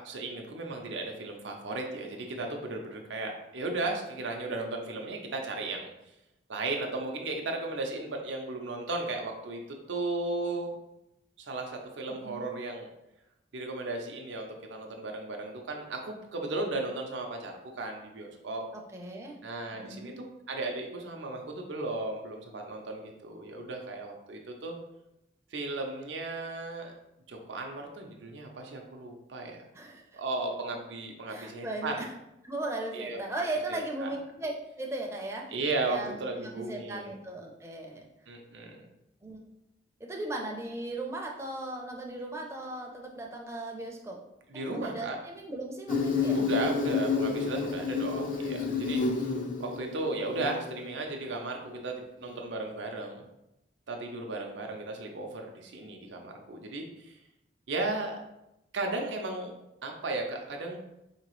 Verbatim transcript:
Seingatku memang tidak ada film favorit ya, jadi kita tuh bener-bener kayak, ya udah sekiranya udah nonton filmnya kita cari yang lain atau mungkin kayak kita rekomendasiin buat yang belum nonton. Kayak waktu itu tuh salah satu film horor yang direkomendasiin ya untuk kita nonton bareng-bareng tuh kan aku kebetulan udah nonton sama pacarku kan di bioskop. Oke, Nah, di sini mhm. tuh adik-adikku sama mamaku tuh belum, belum sempat nonton gitu. Ya udah kayak waktu itu tuh filmnya Joko Anwar tuh judulnya apa sih aku lupa ya. Oh, Pengabdi Pengabdi Setan. Banyak. Oh, Pengabdi Iya, Setan. Oh ya Pengabdi itu lagi Setan. booming juga itu ya, Kak, ya? Iya, waktu Yang itu lagi Pengabdi Setan booming. itu, oke. Mhm. Mmm, itu di mana? Di rumah atau nonton di rumah atau tetap datang ke bioskop? Di Eh, udah rumah, ada Kak. streaming belum sih waktu itu ya? Udah udah, Pengabdi Setan udah ada dong, iya. Jadi waktu itu ya udah streaming aja di kamarku, kita ti nonton bareng-bareng. Kita tidur bareng-bareng, kita sleepover di sini di kamarku. Jadi ya kadang emang apa ya, Kak, kadang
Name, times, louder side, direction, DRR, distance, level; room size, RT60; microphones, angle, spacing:
voice 1, 0.0-5.9 6.5-9.6 9.9-10.7 11.4-12.9 13.5-18.6 19.4-24.8 25.5-26.9 27.3-29.6 30.1-32.0 32.9-33.4 33.7-34.1 35.5-37.1 38.3-38.9 44.5-45.2 46.3-49.3 49.6-53.2 53.9-57.2 57.7-58.2 58.7-59.5 59.8-60.8, right 2 dB, 70° right, 1 dB, 0.6 m, -35 dB
voice 2, 12.1-12.5 18.7-19.4 19.7-20.2 29.7-30.2 31.3-32.1 32.4-34.5 34.8-35.5 35.8-38.1 39.2-39.4 40.0-44.2 44.5-46.4 47.5-47.8, right 2 dB, 15° right, 0 dB, 0.5 m, -37 dB
Insect, 45.9-50.9, left 4 dB, 45° left, 0.4 m, -30 dB
4.7 x 2.9 x 3.0 m, 0.88 s
head